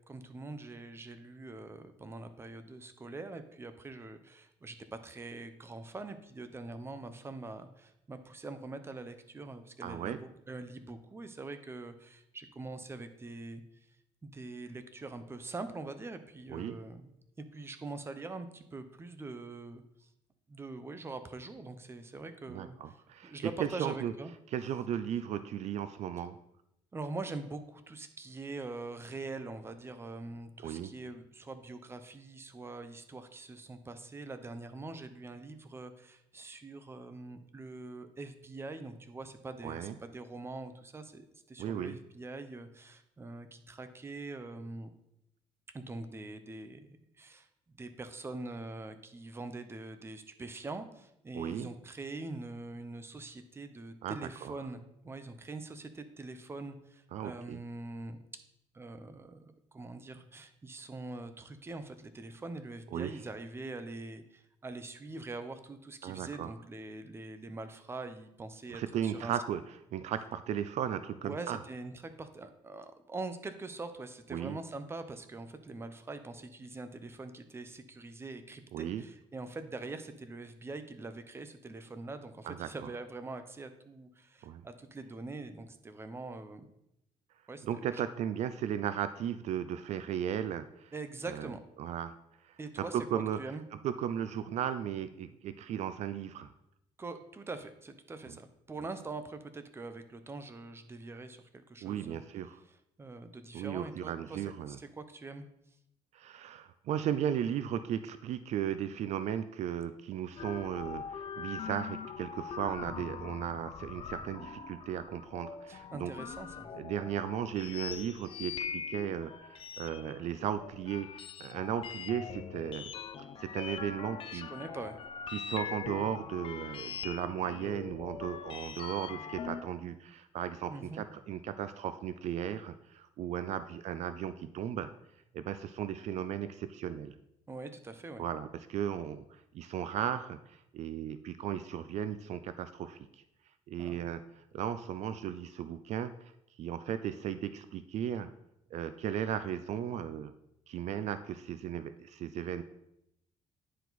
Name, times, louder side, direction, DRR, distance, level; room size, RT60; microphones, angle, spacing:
voice 1, 0.1-13.6 14.2-17.1 17.4-20.1 20.5-23.0 23.2-24.3 26.9-44.9 45.7-58.2 58.7-69.3 71.2-86.7 87.5-88.0 90.9-91.6 92.6-93.6 97.0-102.2 102.7-105.5 115.7-116.7 124.3-125.0 130.7-131.0 137.5-138.2 143.8-144.1, right 3 dB, 20° right, 9 dB, 0.7 m, -44 dB
voice 2, 9.8-10.2 16.5-16.8 22.5-23.3 23.6-24.1 24.5-26.4 30.6-30.9 39.6-39.9 41.6-42.0 51.3-51.7 54.0-54.5 57.1-57.6 62.9-63.2 66.0-66.5 68.7-69.6 69.9-71.6 74.3-74.5 78.7-79.0 82.4-82.9 84.4-84.6 87.6-90.9 91.4-91.5 91.8-92.1 92.4-92.6 92.9-93.4 93.8-96.5 98.3-98.4 101.8-102.6 103.5-104.8 106.1-116.1 116.7-122.9 123.4-124.5 125.3-134.9 135.3-137.1 138.2-143.0 143.7-146.1 146.6-148.3 148.7-150.3 150.7-152.6, right 9 dB, 65° right, 12 dB, 0.4 m, -36 dB
sound 1, 110.4-129.6, left 7 dB, 45° left, 0.5 m, -42 dB
9.9 x 4.7 x 4.0 m, 0.81 s
cardioid pair, 120°, 12 cm